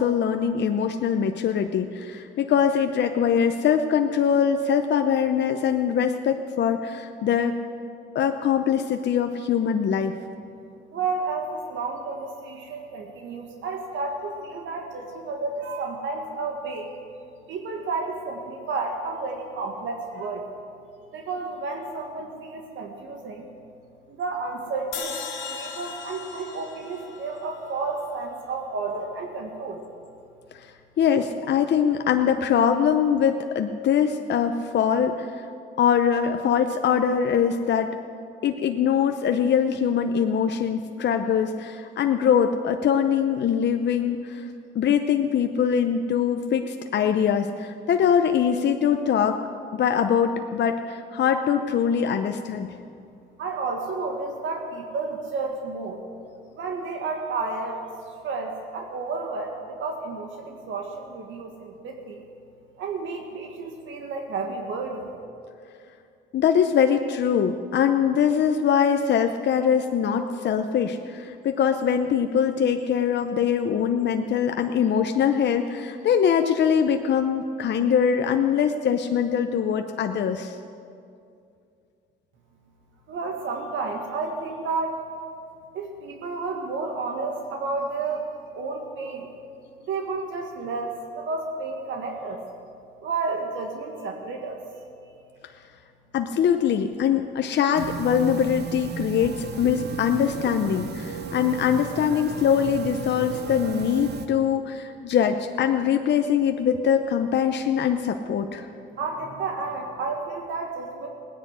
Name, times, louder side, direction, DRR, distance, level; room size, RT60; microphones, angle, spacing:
voice 1, 0.0-7.6 8.1-10.1 30.5-30.7 31.0-35.4 35.8-37.9 38.4-44.5 44.7-49.4 49.7-52.7 66.3-80.6 96.1-108.7, left 8 dB, 60° left, 6 dB, 0.8 m, -23 dB
voice 2, 10.9-16.9 17.5-20.4 21.1-23.5 24.1-29.8 53.4-56.0 56.5-57.8 58.2-62.2 62.8-65.2 83.1-85.0 85.7-89.3 89.8-92.5 93.0-94.6 109.0-111.1, right 3 dB, 75° right, 2 dB, 1.6 m, -31 dB
sound 1, 24.9-28.1, left 6 dB, 80° left, 2.3 m, -37 dB
sound 2, 97.7-104.3, right 6 dB, 55° right, 1.3 m, -35 dB
17.5 x 10.0 x 8.0 m, 2.5 s
cardioid pair, 90°, 20 cm